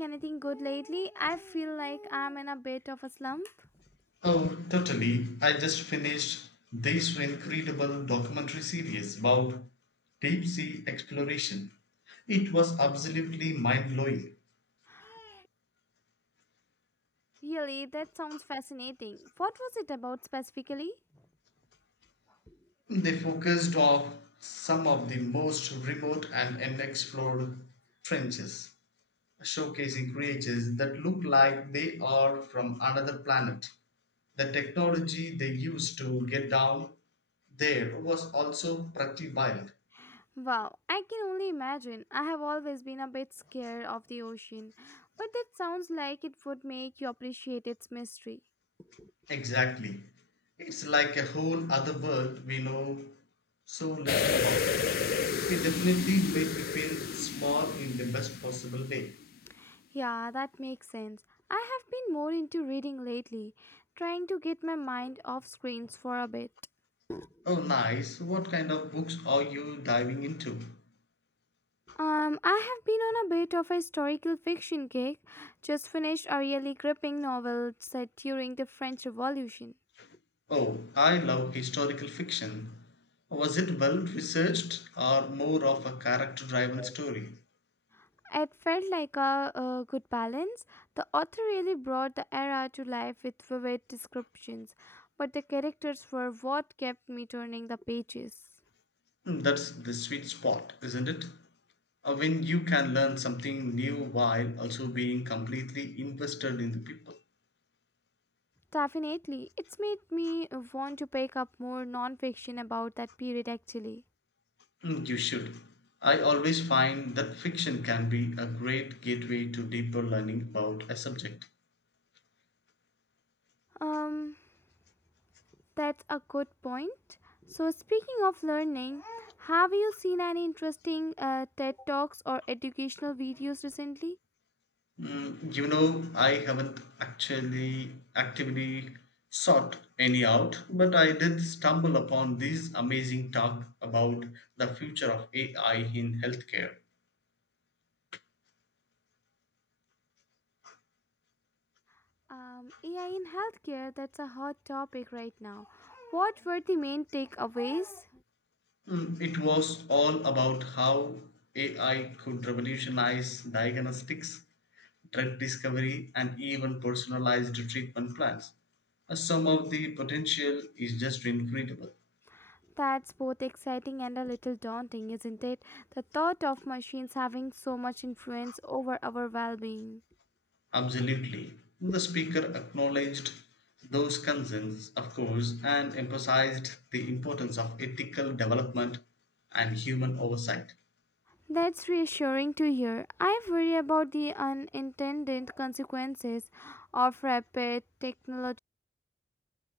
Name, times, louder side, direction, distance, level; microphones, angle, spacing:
voice 1, 0.0-3.5 14.9-15.4 17.4-20.9 40.0-48.4 49.0-49.1 59.6-61.2 61.5-66.5 67.1-67.3 72.0-79.7 86.8-86.9 88.2-98.3 108.7-109.5 109.8-114.0 123.8-124.4 125.8-127.0 127.5-134.2 152.3-158.0 172.3-175.8 176.1-180.0 191.5-198.6, left 1 dB, 15° left, 1.6 m, -34 dB
voice 2, 4.2-9.7 10.2-11.7 12.1-14.3 22.9-27.7 28.0-28.7 29.4-33.7 34.4-36.9 37.6-39.7 49.3-50.1 50.6-53.2 53.7-54.8 55.5-59.2 67.5-70.8 80.0-80.1 80.5-82.8 83.3-87.4 99.3-101.4 102.0-107.2 114.8-115.7 116.0-121.5 135.0-139.0 139.3-146.8 150.6-150.7 152.7-152.8 158.9-164.4 165.1-168.5 169.1-171.9 178.4-178.6 180.7-183.4 183.8-189.0 189.5-190.7, left 3 dB, 75° left, 1.3 m, -30 dB
sound 1, 54.1-58.9 59.2-59.3, left 6 dB, 55° left, 0.4 m, -32 dB
head